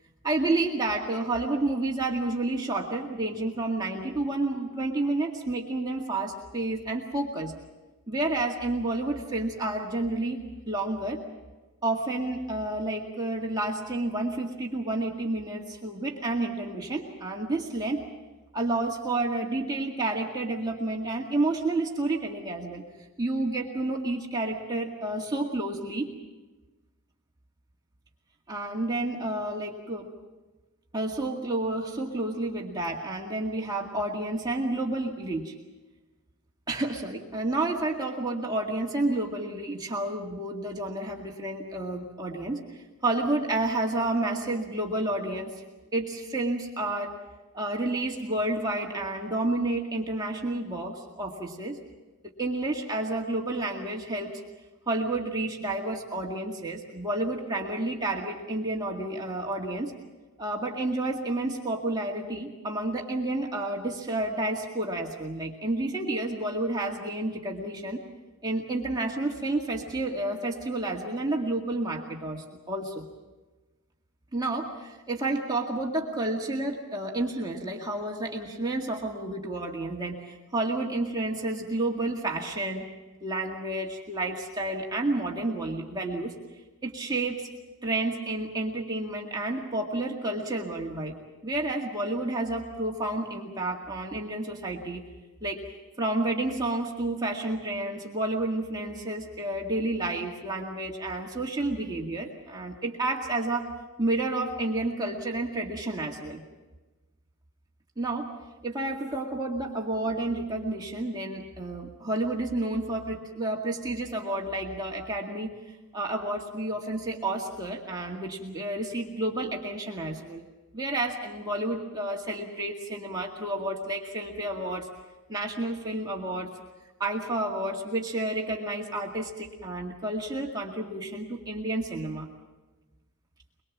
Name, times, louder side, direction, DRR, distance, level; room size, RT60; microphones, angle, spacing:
voice 1, 0.2-7.5 8.1-10.4 10.7-11.2 11.8-18.0 18.5-22.8 23.2-26.1 28.5-30.1 30.9-35.5 36.7-45.5 45.9-47.1 47.5-51.8 52.4-54.4 54.9-59.9 60.4-68.0 68.4-73.1 74.3-82.9 83.2-86.3 86.8-87.5 87.8-91.2 91.4-95.0 95.4-95.6 96.0-103.7 104.0-106.4 108.0-108.3 108.6-115.5 115.9-120.4 120.7-124.9 125.3-126.5 127.0-132.3, right 2 dB, 20° right, -1 dB, 2.0 m, -30 dB
23.5 x 22.5 x 7.4 m, 1.2 s
head